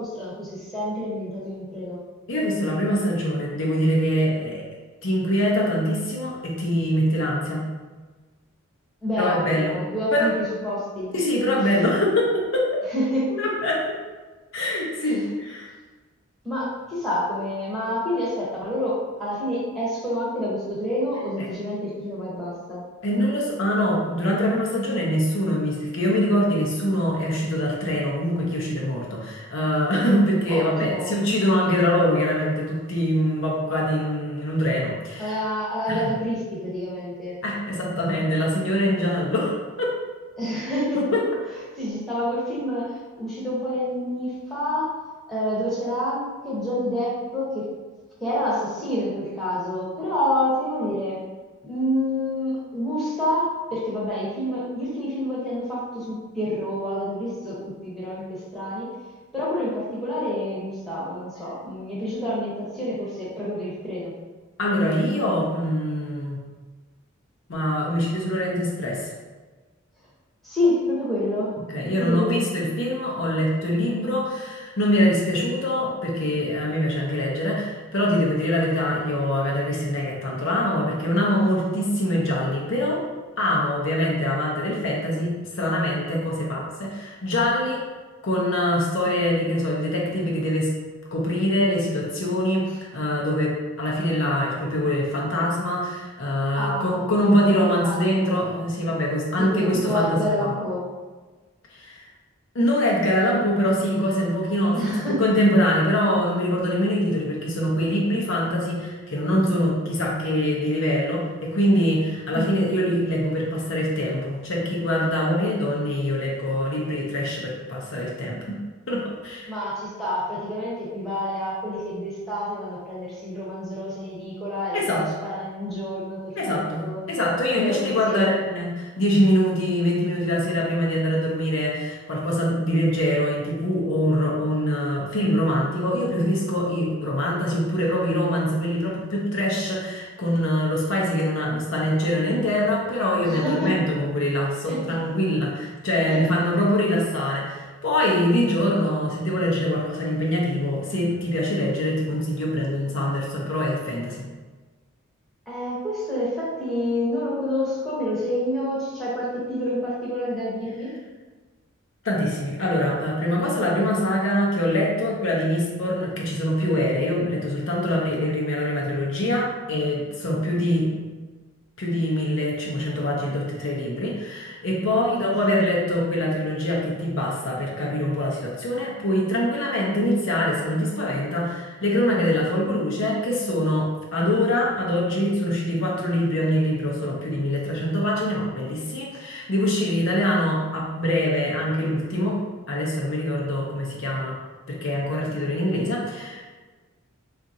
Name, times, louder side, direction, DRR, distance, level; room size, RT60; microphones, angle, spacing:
voice 1, 0.0-2.0 9.0-11.1 12.9-13.3 16.4-22.8 30.5-31.1 35.2-37.4 40.4-41.1 41.7-44.9 45.3-47.7 48.2-51.2 51.6-58.9 59.3-64.2 70.4-71.5 71.9-72.4 96.6-98.2 99.4-100.9 104.7-105.2 112.3-112.6 119.5-127.0 127.5-128.4 143.2-143.7 144.7-144.8 146.1-146.2 155.5-161.0 174.9-175.2, left 1 dB, ahead, -9 dB, 0.9 m, -28 dB
voice 2, 2.3-4.7 5.0-7.7 9.2-9.8 10.1-10.3 11.1-12.8 13.4-14.0 14.5-15.7 21.4-21.5 23.0-35.4 35.9-36.1 37.4-39.9 40.9-41.2 64.6-66.4 67.5-69.1 71.7-83.0 83.4-87.8 88.2-90.7 91.1-100.5 101.7-102.0 102.5-118.6 118.9-119.5 124.7-125.1 126.4-154.2 162.0-171.0 171.8-194.4 194.7-196.4, left 1 dB, 60° left, -3 dB, 0.6 m, -24 dB
3.9 x 2.4 x 2.6 m, 1.3 s
head